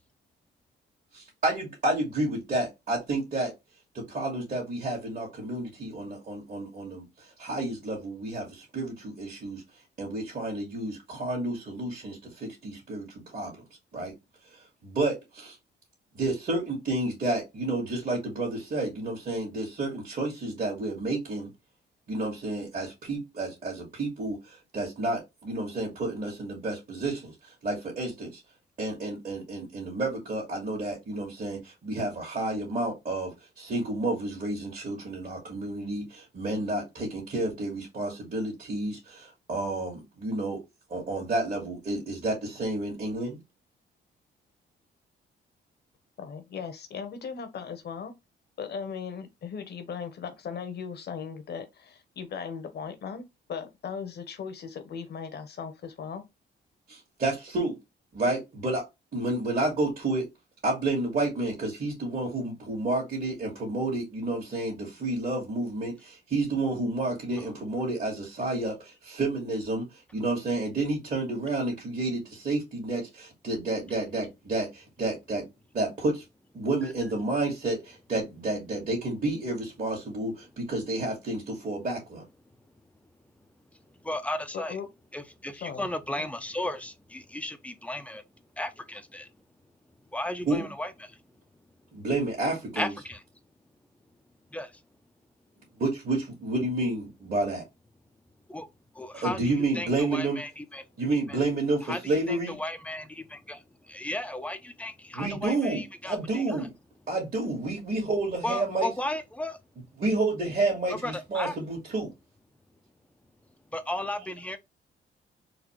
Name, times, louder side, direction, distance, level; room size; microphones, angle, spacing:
voice 1, 1.1-3.5 3.9-9.6 10.0-13.1 13.3-13.5 13.9-14.1 14.8-15.6 16.1-21.5 22.1-28.4 28.8-40.6 40.9-43.4 56.9-57.8 58.1-58.8 59.1-60.3 60.6-69.9 70.1-75.5 75.7-76.2 76.5-82.2 90.5-90.7 91.9-92.9 95.8-97.6 99.1-100.4 101.0-102.6 105.1-106.7 107.1-108.9 110.0-112.1, right 2 dB, 40° right, 1.8 m, -30 dB
voice 2, 46.2-48.1 48.6-53.2 53.5-56.2 84.5-84.9 85.6-85.9 86.2-86.3, left 6 dB, 55° left, 1.0 m, -38 dB
voice 3, 84.0-84.8 85.1-88.2 88.6-89.3 90.1-91.2 92.8-93.2 94.5-94.8 98.5-98.7 98.9-100.9 101.3-101.4 101.8-106.7 108.4-109.6 110.9-111.6 113.7-114.6, left 1 dB, 5° left, 0.6 m, -35 dB
4.0 x 2.7 x 3.1 m
cardioid pair, 90°, 20 cm